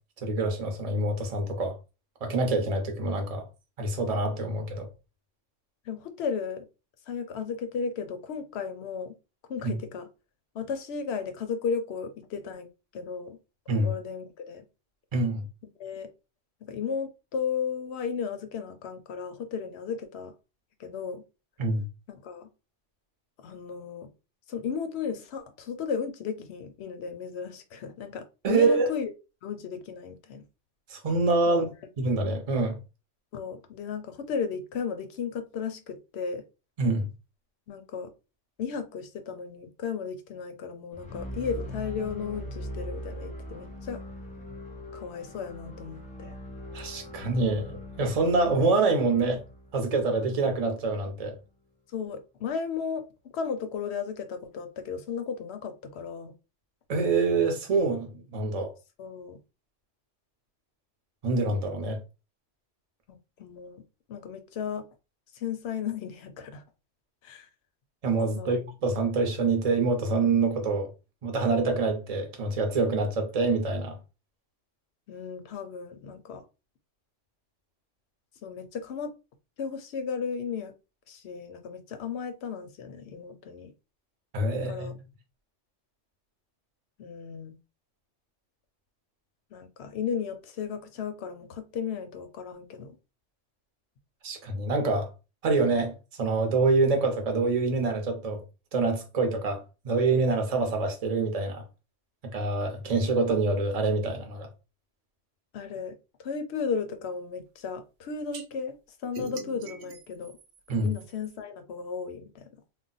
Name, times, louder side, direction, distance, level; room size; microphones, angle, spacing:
voice 1, 0.2-1.8 2.2-3.5 3.8-4.9 9.6-9.7 13.7-13.9 15.1-15.5 21.6-21.9 28.4-28.9 30.9-31.7 32.0-32.8 36.8-37.1 46.7-49.4 49.7-51.3 56.9-58.7 61.2-62.0 68.0-70.9 71.2-74.0 84.3-84.9 94.2-95.1 95.4-98.4 98.7-101.6 102.3-104.5 110.7-110.9, right 3 dB, 35° right, 0.7 m, -26 dB
voice 2, 5.9-6.7 7.1-9.2 9.5-10.1 10.5-12.7 12.9-13.4 13.7-14.6 15.8-16.1 16.7-20.3 20.8-21.2 22.1-22.5 23.4-24.1 24.5-29.1 29.4-30.4 31.5-31.6 33.3-36.4 37.7-38.1 38.6-44.0 44.9-46.4 51.9-53.1 53.3-56.3 59.0-59.4 63.4-63.8 64.1-64.9 65.3-66.6 67.2-67.5 68.3-68.6 75.1-76.4 78.4-79.1 79.6-80.7 81.1-83.7 84.5-84.9 87.0-87.6 89.5-93.0 105.5-108.8 109.0-110.4 110.7-112.5, left 6 dB, 65° left, 0.8 m, -35 dB
sound 1, 40.9-51.0, equal, 10° left, 0.5 m, -41 dB
sound 2, 108.3-108.4 109.1-111.3, right 5 dB, 75° right, 0.9 m, -43 dB
2.3 x 2.1 x 3.9 m
omnidirectional pair, 1.3 m